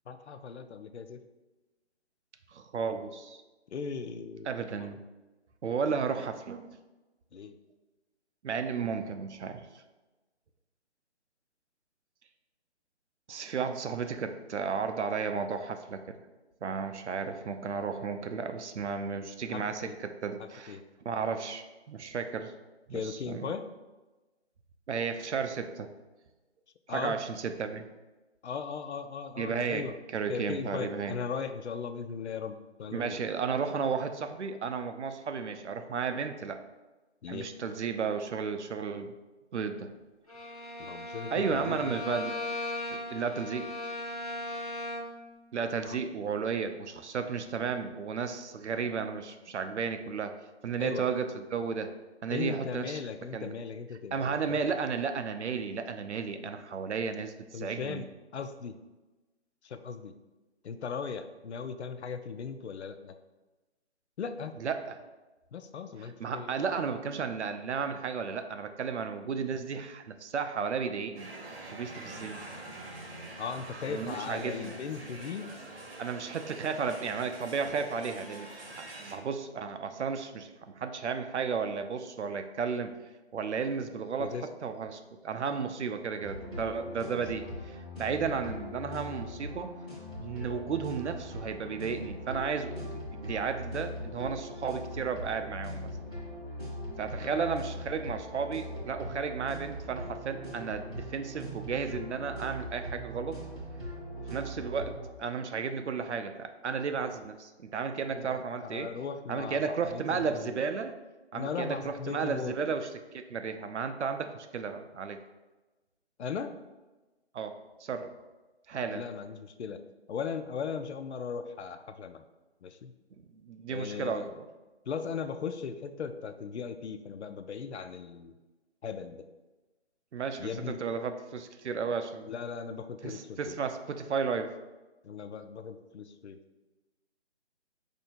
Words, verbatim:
رحت حفلات قبل كده سيف؟ خالص. ايه ابدا. ولا هروح حفله. ليه؟ مع ان ممكن، مش عارف. بس في واحده صاحبتي كانت عارضه عليا موضوع حفله كده، فمش عارف، ممكن اروح ممكن لا، بس ما مش تيجي معاه حفلة سكه تد- حفلة ايه؟ ما اعرفش، مش فاكر. بس كايروكي امباير؟ هي في شهر ستة، حاجة اه وعشرين ستة باين. اه اه اه اه اه يبقى هي ايوه. كاروكي كايروكي امباير، امباير، يبقى هي. انا رايح ان شاء الله باذن الله يا رب كمان ماشي، اسبوع. انا اروح انا وواحد صاحبي، انا ومجموعة صحابي، ماشي. اروح معايا بنت لا. ليه؟ مبحبش التلزيق بقى وشغل شغل البيض ده. ما هو مش لازم يكون ايوه يا عم، انا تلزيق مش يعني. بقى. لا تلزيق. لا تلزيق وعلوية وشخصيات مش تمام وناس غريبة، انا مش مش عجباني كلها. فانا ليه ايوه. اتواجد في الجو ده؟ انا ليه انت احط نفسي في مالك انت المكان ده؟ مالك انت تبقى اما انا مال لا انا لا انا مالي لا انا مالي انا حواليا ناس انت مش فاهم بتزعجني. قصدي. مش فاهم قصدي. انت رايح ناوي تعمل حاجه في البنت ولا لا؟ لا. لا. بس خلاص ما انت ما... تقول. لا، انا ما بتكلمش عن لا لا اعمل حاجه ولا لا، انا بتكلم عن وجود الناس دي نفسها حواليا بيضايقني وبيستفزني. اه انت خايف مش على عاجبني. البنت دي. انا مش حته خايف على، يعني انا طبيعي خايف عليها لان، ما هو بص، انا اصل انا مش مش محدش هيعمل حاجه ولا يبص ولا يتكلم ولا يلمس بالغلط وتسكت. حتى وهسكت. انا هعمل مصيبه كده كده، ده ده ده بديهي. بعيدا عن ان انا هعمل مصيبه، ان وجودهم نفسه هيبقى بيضايقني، فانا عايز اللي يعادل ده ان هو انا صحابي كتير ابقى قاعد معاهم مثلا. فتخيل انا مش خارج مع اصحابي لا، وخارج معايا بنت، فانا حرفيا انا ديفنسيف وجاهز ان انا اعمل اي حاجه غلط. وفي نفس الوقت انا مش عاجبني كل حاجه، فانا ليه بعذب نفسي؟ انت عامل كانك تعرف لا عملت ايه. اروح عامل مع كانك رحت صاحبتي مقلب جوه. زباله. عامل انا اروح مع كانك رحت صاحبتي مقلب جوه. زباله واشتكيت من الريحه، ما انت عندك مشكله عليك. انا. اه، تصرف لا حالا. ما عنديش مشكله. اولا اولا مش اول مره اروح حفله معاك. ماشي. دي مشكله إيه. اكبر. بلس انا بخش الحته بتاعت الفي اي بي فانا ببقى بعيد عن الهبل ده. ماشي، يا بس انت ابني. بتبقى دفعت فلوس كتير قوي عشان لا لا انا باخد فلوس تس... فور فري. تسمع سبوتيفاي لايف. انا ب- باخد فلوس فري.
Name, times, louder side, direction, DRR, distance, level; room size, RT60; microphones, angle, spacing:
voice 1, 0.1-1.2 3.7-4.5 4.8-5.0 7.3-7.6 19.5-20.0 20.4-20.8 22.9-23.6 26.9-27.2 28.4-29.9 30.3-33.2 37.2-37.5 40.8-41.9 45.8-46.0 50.8-51.1 52.3-54.6 57.5-58.1 58.3-58.8 59.6-60.1 60.6-63.1 64.2-64.5 65.5-66.6 73.4-75.5 84.2-84.5 88.2-88.5 97.2-97.5 108.1-110.6 111.3-112.5 116.2-116.5 118.9-119.8 120.1-122.2 122.6-122.9 123.7-124.3 124.9-128.4 128.8-129.2 130.4-130.8 132.2-133.6 135.0-136.4, left 6 dB, 70° left, 8 dB, 0.5 m, -38 dB
voice 2, 2.5-3.4 4.5-5.0 5.6-6.7 8.4-9.7 13.3-16.0 16.6-20.8 21.1-22.5 22.9-23.5 24.9-25.9 26.9-27.9 29.4-29.9 30.1-31.2 32.9-36.6 37.3-39.1 39.5-39.9 41.3-42.3 42.9-43.7 45.5-51.9 52.2-53.0 53.3-53.5 54.1-58.0 64.6-64.8 66.2-71.3 71.7-72.4 73.8-74.7 76.0-78.5 78.8-80.5 80.8-82.9 83.3-84.4 84.6-89.7 90.2-95.9 97.0-103.4 104.3-108.9 109.3-110.9 111.3-112.9 113.1-115.2 117.3-117.5 117.8-118.1 118.7-119.1 123.3-124.3 130.1-132.3 133.0-134.5, right 5 dB, 80° right, 7 dB, 0.6 m, -33 dB
Bowed string instrument, 40.3-45.3, left 2 dB, 35° left, 0.6 m, -38 dB
sound 1, 71.1-79.2, right 2 dB, 55° right, 0.9 m, -45 dB
sound 2, 86.2-105.1, equal, 5° right, 0.6 m, -41 dB
4.5 x 2.7 x 4.3 m, 1.1 s
figure-of-eight pair, 160°, 34 cm